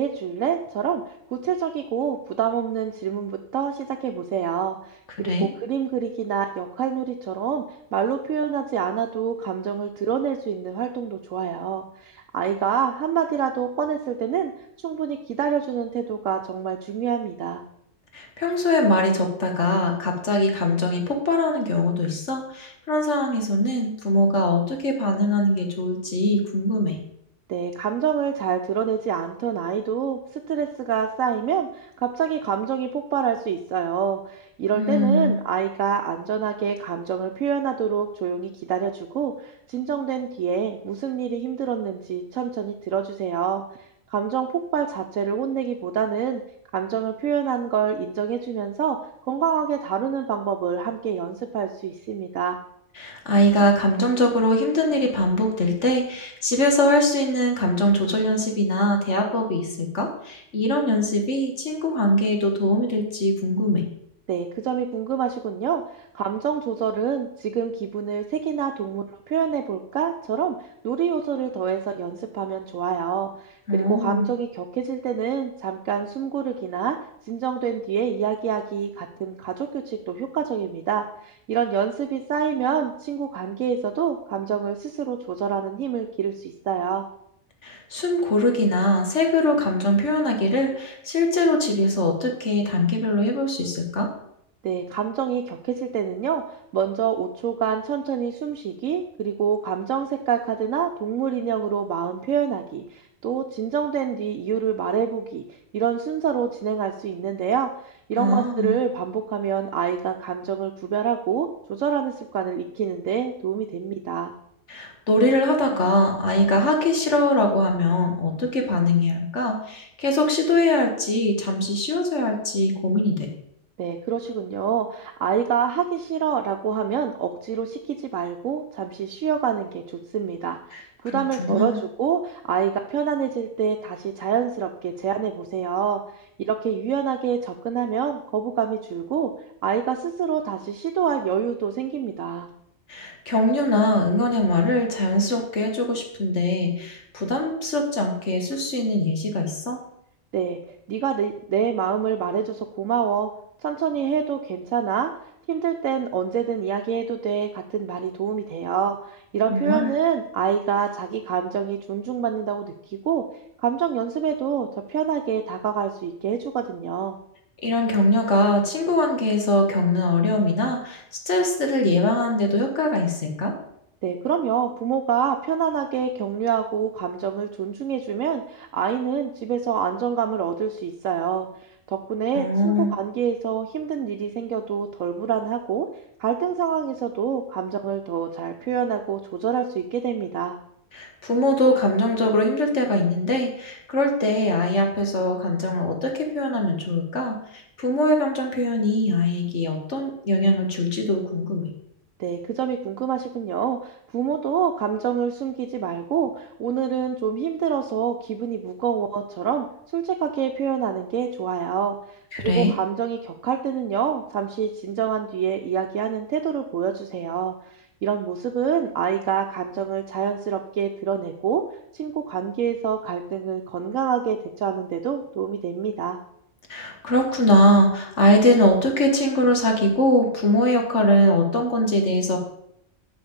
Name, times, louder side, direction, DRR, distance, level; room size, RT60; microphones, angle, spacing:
voice 1, 0.0-7.6 7.9-14.5 14.8-17.6 27.5-43.6 44.1-46.4 46.7-49.0 49.3-52.6 64.3-77.0 77.3-87.0 94.6-114.3 123.8-139.3 139.6-142.5 150.3-150.6 150.9-153.3 153.6-155.1 155.5-163.2 163.6-167.2 174.0-185.9 186.2-190.5 202.2-209.7 209.9-221.6 221.9-226.2, right 8 dB, 85° right, 3 dB, 1.1 m, -26 dB
voice 2, 18.1-27.0 34.7-35.4 53.0-63.9 73.7-74.3 87.6-94.1 108.2-108.8 114.7-123.3 130.7-130.8 131.1-131.8 142.9-149.8 159.5-159.9 167.6-173.5 182.4-182.9 190.9-201.7 212.3-212.7 226.7-232.4, left 1 dB, 65° left, 3 dB, 1.9 m, -22 dB
8.7 x 5.1 x 7.2 m, 0.74 s
omnidirectional pair, 1.3 m